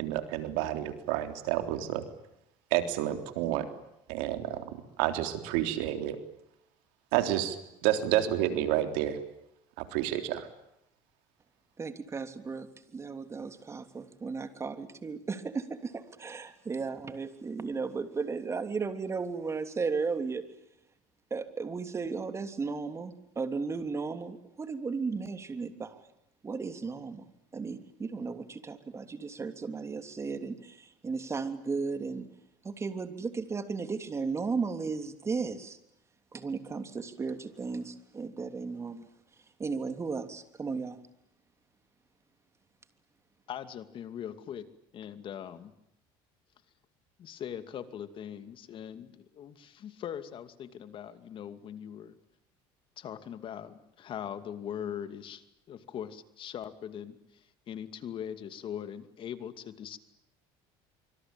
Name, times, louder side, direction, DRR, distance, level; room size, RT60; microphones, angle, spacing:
voice 1, 0.0-2.0 2.7-3.7 4.1-4.7 5.0-6.2 7.1-7.6 7.8-9.2 9.8-10.5, right 12 dB, 85° right, 7 dB, 3.6 m, -29 dB
voice 2, 11.8-12.7 12.9-20.4 21.3-26.0 26.4-27.2 27.5-32.2 32.6-35.8 36.3-39.0 39.6-41.0, right 4 dB, 25° right, 9 dB, 3.1 m, -35 dB
voice 3, 43.5-44.6 44.9-45.7 47.2-52.2 53.0-60.0, left 9 dB, 45° left, 11 dB, 2.5 m, -41 dB
25.5 x 25.5 x 9.1 m, 0.81 s
supercardioid pair, 110°, 12 cm